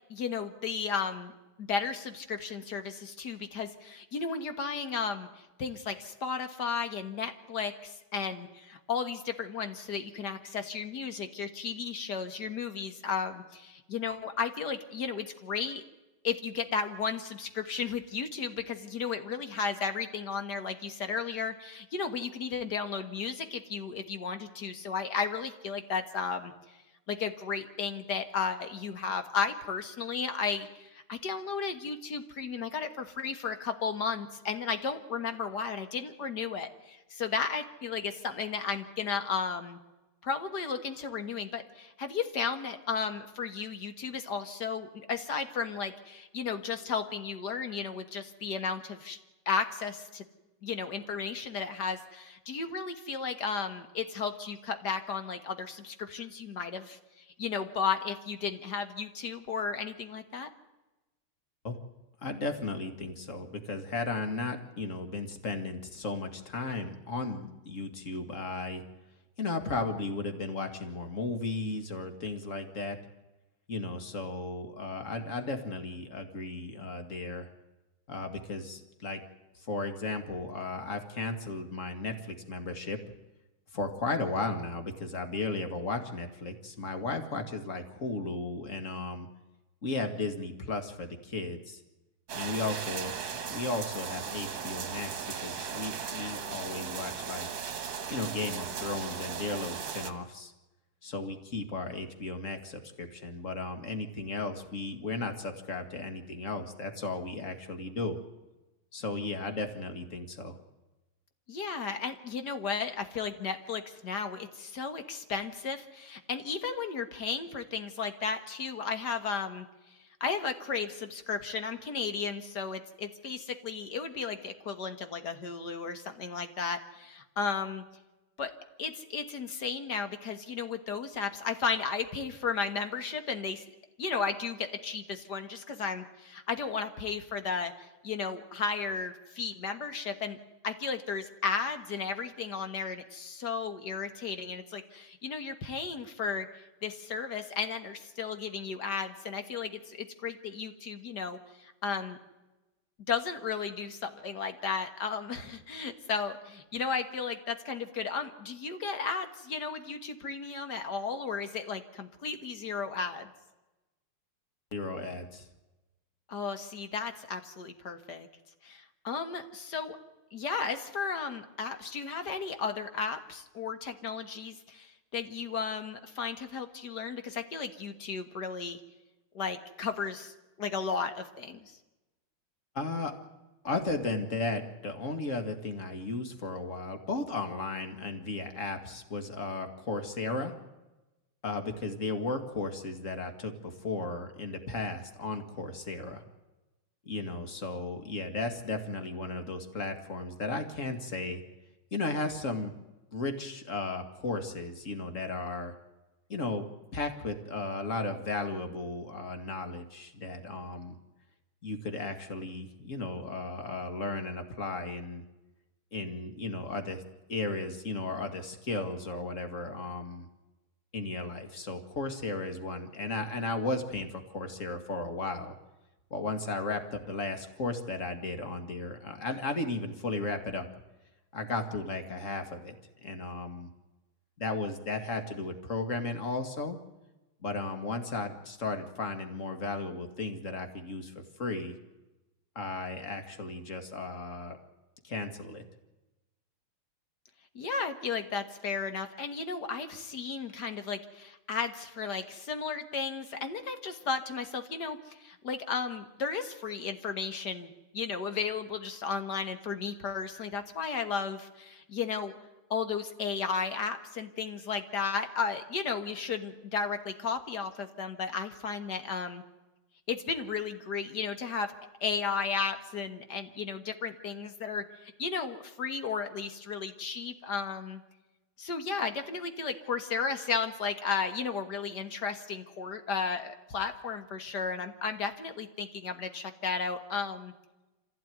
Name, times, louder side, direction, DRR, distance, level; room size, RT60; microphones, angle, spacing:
voice 1, 0.1-1.3 1.6-15.8 16.2-26.5 27.1-39.8 40.2-49.2 49.5-50.2 50.6-60.5 111.5-119.7 120.2-127.8 128.4-128.5 128.8-133.6 134.0-140.4 140.6-152.2 153.1-163.3 166.3-168.3 168.6-170.0 170.3-178.8 179.3-181.7 247.6-262.3 262.7-269.4 270.1-271.7 272.0-278.0 278.6-287.5, left 5 dB, 55° left, 8 dB, 2.0 m, -34 dB
voice 2, 62.2-68.8 69.4-73.0 73.7-77.5 78.1-79.2 79.6-83.0 83.7-89.3 89.8-91.8 92.3-95.1 95.4-97.5 98.1-100.5 101.0-108.2 108.9-110.6 164.7-165.5 182.7-183.1 183.6-190.5 191.4-196.2 197.1-201.4 201.9-202.7 203.1-205.7 206.3-206.6 206.9-211.0 211.6-215.2 215.9-217.0 217.3-220.3 220.9-225.5 226.1-230.7 231.3-233.7 234.4-236.8 237.4-241.7 242.6-244.6 245.0-245.6, left 3 dB, 35° left, 7 dB, 2.2 m, -35 dB
Medium Rain Ambience Tin Roof Top edlarez vsnr, 92.3-100.1, right 7 dB, 60° right, 2.1 m, -37 dB
25.5 x 15.5 x 9.3 m, 1.1 s
omnidirectional pair, 2.4 m